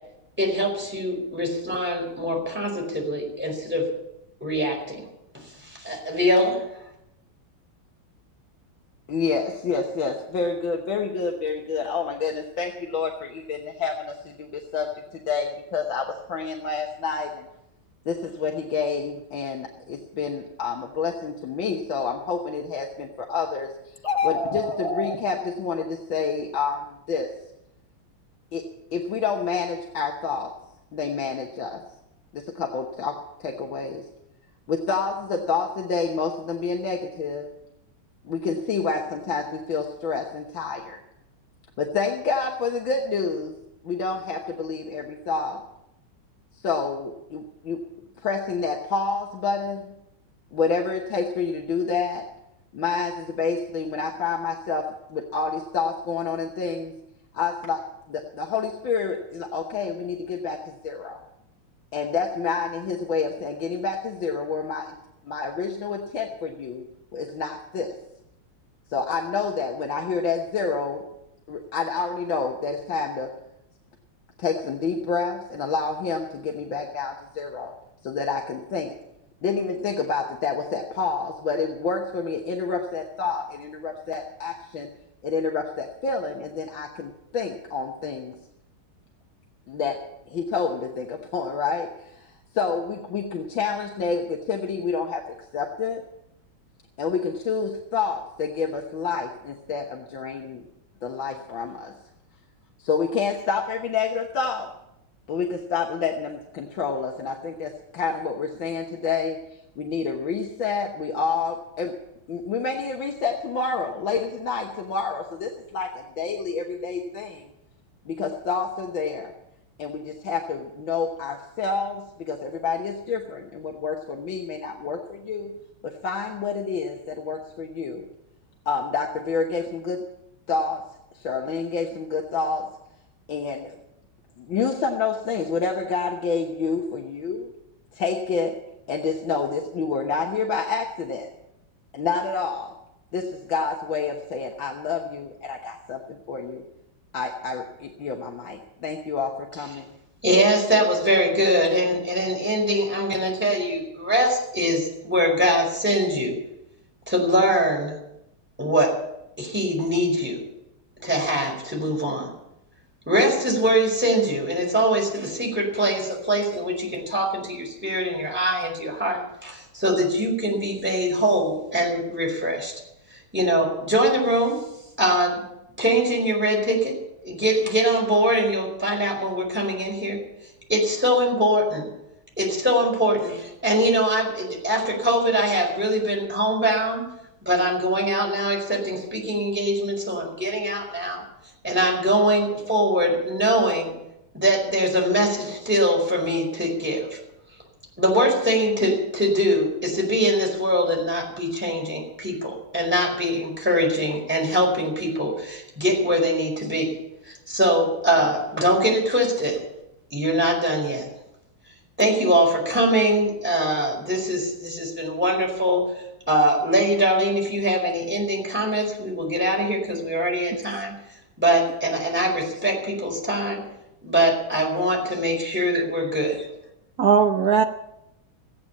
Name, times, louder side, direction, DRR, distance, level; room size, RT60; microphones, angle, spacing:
voice 1, 0.4-3.9 4.4-5.0 5.3-6.6 150.2-156.3 157.1-157.9 158.6-159.0 159.4-160.4 161.0-162.3 163.1-172.7 173.3-174.6 175.0-175.4 175.8-180.2 180.7-181.9 182.4-187.0 187.4-191.2 191.6-193.9 194.3-197.2 198.0-206.9 207.3-209.6 210.1-211.1 212.0-215.8 216.3-220.9 221.4-223.6 224.0-226.5, equal, 5° right, -1 dB, 4.9 m, -22 dB
voice 2, 9.1-17.5 18.1-23.7 24.2-27.3 28.5-30.5 30.9-31.8 32.3-34.1 34.7-37.5 38.2-41.0 41.8-43.5 43.8-45.6 46.6-47.8 48.2-49.9 50.5-52.3 52.7-57.0 57.3-61.2 61.9-66.8 67.1-68.0 68.9-71.0 71.5-73.3 74.4-77.7 78.0-78.9 79.4-84.9 85.2-88.4 89.7-90.0 90.3-95.2 95.5-96.0 97.0-100.6 101.0-101.9 102.8-104.7 105.3-109.4 109.8-112.0 112.3-117.5 118.1-119.3 119.8-125.5 125.8-128.1 128.7-130.0 130.5-130.9 131.1-132.7 133.3-133.8 134.4-137.5 137.9-138.6 138.9-141.3 141.9-142.7 143.1-146.6 147.1-149.9, left 5 dB, 65° left, 2 dB, 1.9 m, -28 dB
sound 1, 24.0-25.2, left 4 dB, 45° left, 0.4 m, -26 dB
voice 3, 227.0-227.6, right 6 dB, 60° right, 6 dB, 1.0 m, -19 dB
15.0 x 9.6 x 8.4 m, 0.84 s
omnidirectional pair, 2.4 m